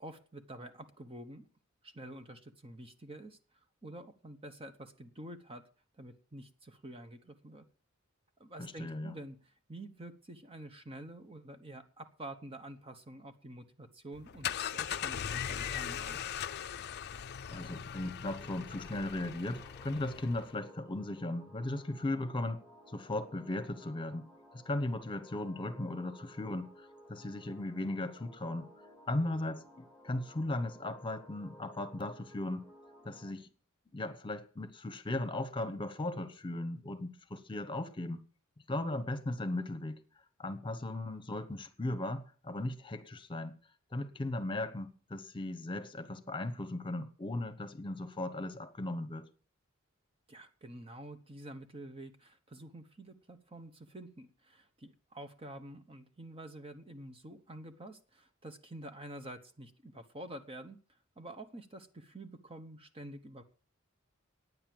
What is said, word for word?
Oft wird dabei abgewogen, ob schnelle Unterstützung wichtiger ist oder ob man besser etwas Geduld hat, damit nicht zu früh eingegriffen wird. Was denkst Verstehe, du ja. denn, wie wirkt sich eine schnelle oder eher abwartende Anpassung auf die Motivation und Selbstmanagement aus? Also, wenn die Plattform zu schnell reagiert, könnte das Kinder vielleicht verunsichern, weil sie das Gefühl bekommen, sofort bewertet zu werden. Das kann die Motivation drücken oder dazu führen, dass sie sich irgendwie weniger zutrauen. Andererseits kann zu langes Abwarten, Abwarten dazu führen, dass sie sich ja vielleicht mit zu schweren Aufgaben überfordert fühlen und frustriert aufgeben. Ich glaube, am besten ist ein Mittelweg. Anpassungen sollten spürbar, aber nicht hektisch sein, damit Kinder merken, dass sie selbst etwas beeinflussen können, ohne dass ihnen sofort alles abgenommen wird. Ja, genau dieser Mittelweg versuchen viele Plattformen zu finden. Die Aufgaben und Hinweise werden eben so angepasst, dass Kinder einerseits nicht überfordert werden, aber auch nicht das Gefühl bekommen, ständig über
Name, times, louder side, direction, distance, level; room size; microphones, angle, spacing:
voice 1, 0.0-1.5 1.8-3.4 3.8-5.6 6.0-7.7 8.4-16.3 50.3-60.8 61.2-63.4, right 1 dB, 25° right, 1.0 m, -48 dB
voice 2, 8.6-9.1 17.5-22.6 22.9-28.7 29.1-32.7 33.0-33.5 33.9-38.2 38.7-40.0 40.4-43.5 43.9-49.3, left 1 dB, 25° left, 1.1 m, -37 dB
sound 1, 14.1-20.5, left 9 dB, 55° left, 0.5 m, -39 dB
sound 2, 17.9-33.3, equal, ahead, 1.9 m, -57 dB
11.0 x 9.4 x 7.7 m
head